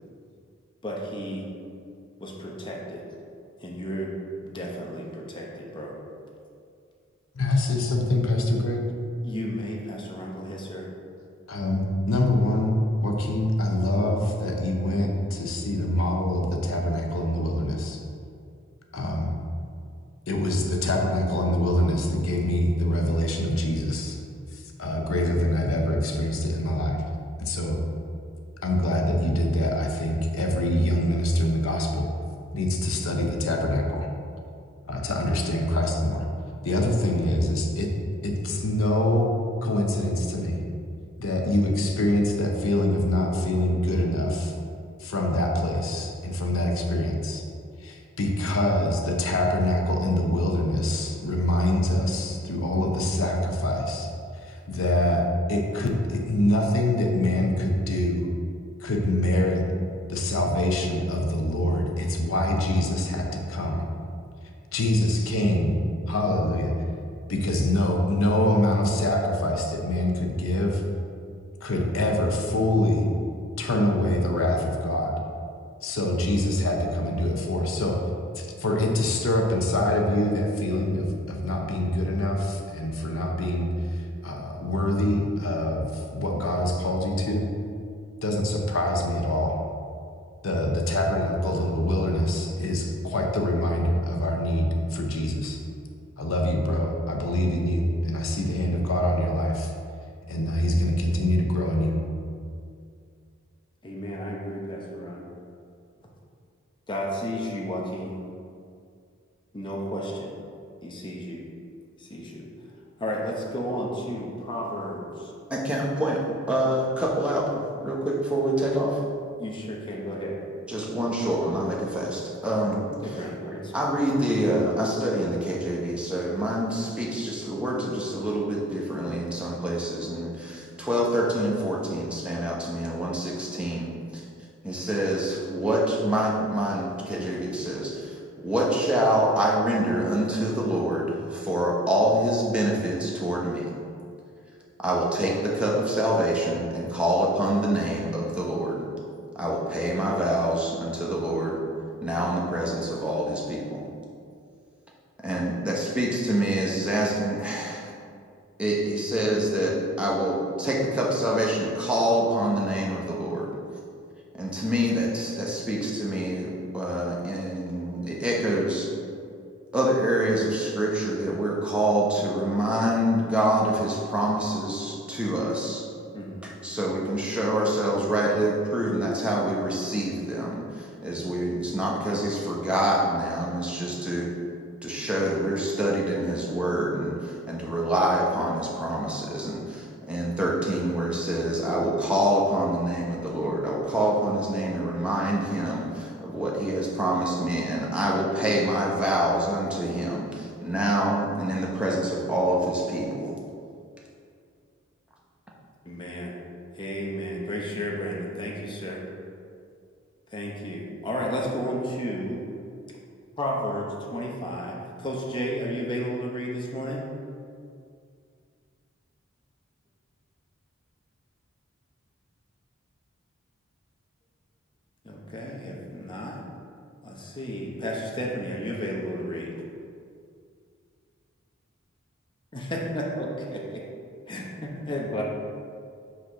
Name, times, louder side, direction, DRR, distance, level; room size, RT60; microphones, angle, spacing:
voice 1, 0.8-1.5 2.2-3.0 3.6-4.1 4.4-5.9 9.2-10.9 103.8-105.2 106.9-108.2 109.5-110.3 110.8-111.4 112.0-112.4 113.0-115.3 119.4-120.4 123.0-123.8 176.1-176.4 205.8-206.3 206.7-209.0 210.3-212.4 213.4-217.1 225.0-226.4 227.0-229.6 232.5-233.8 234.3-235.2, equal, 25° left, -1 dB, 0.9 m, -32 dB
voice 2, 7.3-8.8 11.5-18.0 18.9-19.3 20.3-24.2 24.5-27.0 27.4-27.8 28.6-32.1 32.5-34.1 34.9-36.2 36.6-37.9 38.2-39.3 39.6-40.6 41.2-44.5 45.0-47.4 47.8-54.1 54.4-58.3 58.8-59.7 60.1-63.9 64.7-65.7 66.1-66.7 67.3-70.8 71.6-73.1 73.6-75.2 75.8-78.0 78.4-87.5 88.2-89.6 90.4-95.6 96.2-99.7 100.3-102.0, left 1 dB, 85° left, 2 dB, 0.8 m, -25 dB
voice 3, 115.5-119.0 120.7-122.9 123.7-134.2 134.6-138.2 138.4-143.7 144.8-148.9 149.3-151.6 152.0-153.9 155.2-157.9 158.6-163.6 164.3-168.9 169.7-175.8 176.6-184.3 184.8-203.3, right 1 dB, 5° right, -3 dB, 0.9 m, -26 dB
5.1 x 4.3 x 6.1 m, 2.3 s
head